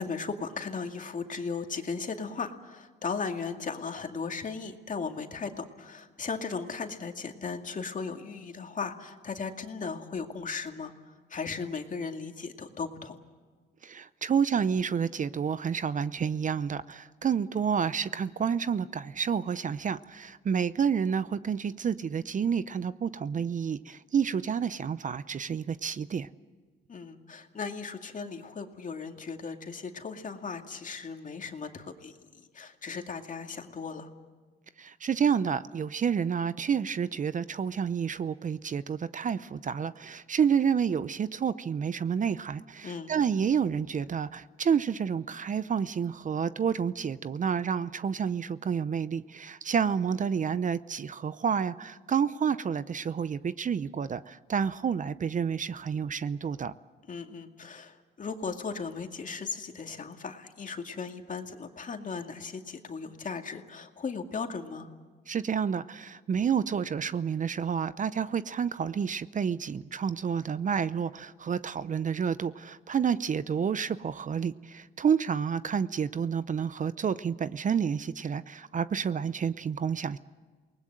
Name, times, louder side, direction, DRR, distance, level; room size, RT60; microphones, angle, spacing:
voice 1, 0.0-13.2 26.9-34.1 42.8-43.1 57.1-64.9, left 5 dB, 40° left, 5 dB, 2.3 m, -37 dB
voice 2, 13.8-26.3 34.8-56.7 65.3-80.2, right 7 dB, 40° right, 15 dB, 0.7 m, -29 dB
28.0 x 19.5 x 7.9 m, 1.5 s
cardioid pair, 90°, 20 cm